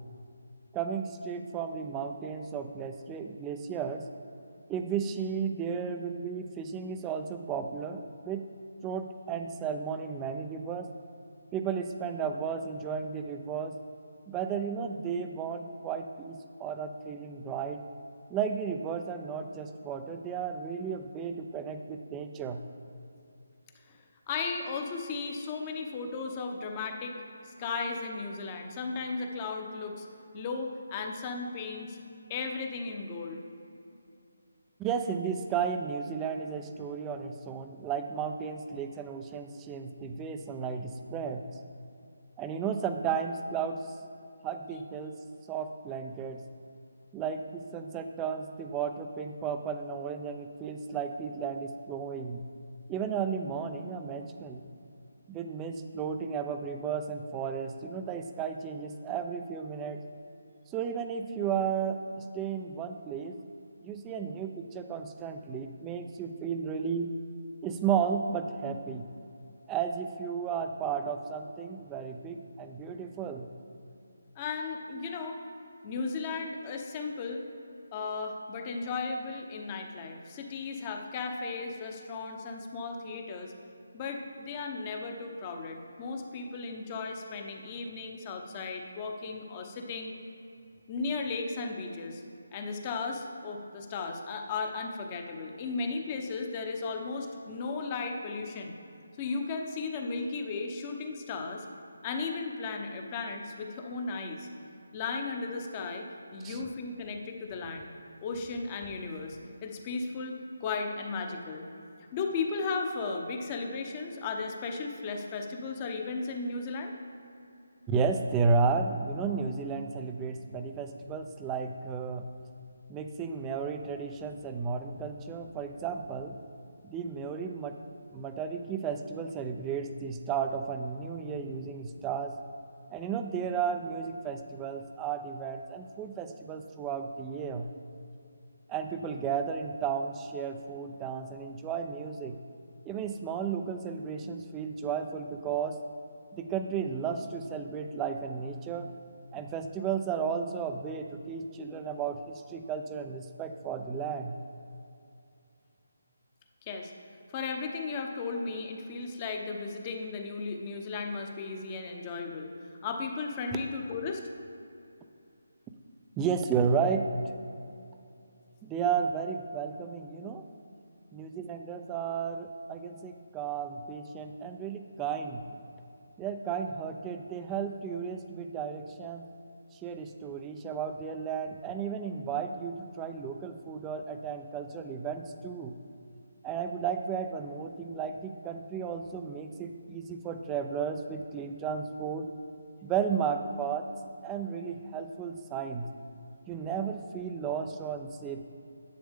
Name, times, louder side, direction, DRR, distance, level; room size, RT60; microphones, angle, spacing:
voice 1, 0.7-4.1 4.7-8.5 8.8-10.9 11.5-13.8 14.3-17.8 18.3-22.6 34.8-41.4 42.4-43.8 44.4-45.2 45.5-46.4 47.1-52.4 52.9-54.6 55.3-60.0 60.7-63.4 63.8-67.1 67.6-69.1 69.7-73.5 106.4-106.6 117.9-122.2 122.9-126.4 126.8-127.8 128.1-132.3 132.9-137.7 138.7-142.3 142.9-145.8 146.3-148.9 149.3-154.4 166.2-167.1 168.6-170.4 171.1-175.4 176.2-179.3 179.7-185.7 186.4-192.3 192.8-193.9 194.2-195.9 196.5-198.5, right 6 dB, 15° right, 7 dB, 0.5 m, -33 dB
voice 2, 24.3-27.2 27.4-30.1 30.3-32.0 32.3-33.4 74.4-75.4 75.8-77.4 77.9-83.5 83.9-90.1 90.9-92.2 92.5-98.7 99.2-101.6 102.0-104.5 104.9-106.1 106.3-107.9 108.2-111.6 112.1-116.9 156.6-156.9 157.3-162.5 162.8-164.2, left 4 dB, 25° left, 3 dB, 0.9 m, -35 dB
10.5 x 7.9 x 3.6 m, 2.6 s
figure-of-eight pair, 160°, 0 cm